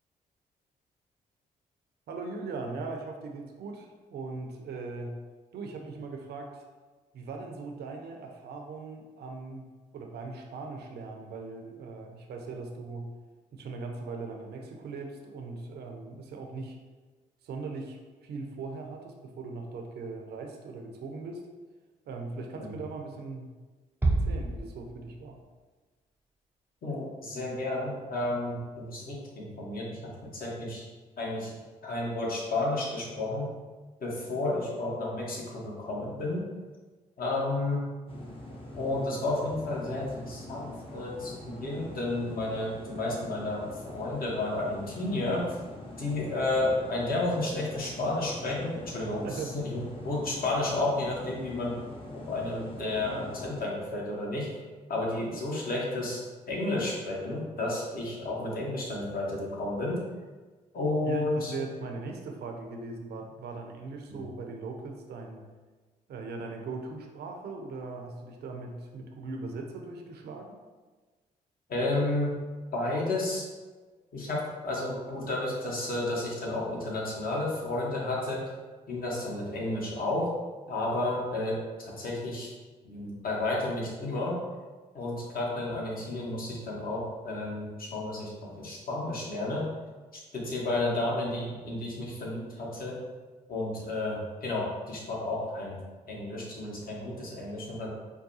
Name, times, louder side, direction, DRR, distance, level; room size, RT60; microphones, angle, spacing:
voice 1, 2.1-5.1 5.5-6.6 7.1-9.7 9.9-13.1 13.5-16.8 17.4-21.4 22.1-23.5 24.1-25.4 49.2-49.5 61.0-65.4 66.1-70.6, right 3 dB, 60° right, 2 dB, 0.6 m, -39 dB
Bass drum, 24.0-25.4, right 2 dB, 10° right, 0.7 m, -29 dB
voice 2, 26.8-30.8 31.2-31.5 31.8-33.5 34.0-36.5 37.2-37.8 38.7-45.6 46.0-51.8 52.1-54.5 54.9-60.0 60.7-61.5 64.1-64.2 71.7-72.3 72.7-73.5 74.1-78.5 78.9-80.3 80.7-82.5 82.8-84.4 84.9-89.7 90.1-93.0 93.5-95.8 96.1-97.9, left 2 dB, 50° left, -3 dB, 1.1 m, -32 dB
sound 1, 38.1-53.7, left 1 dB, 30° left, 0.8 m, -44 dB
4.6 x 2.3 x 2.7 m, 1.3 s
hypercardioid pair, 45°, 19 cm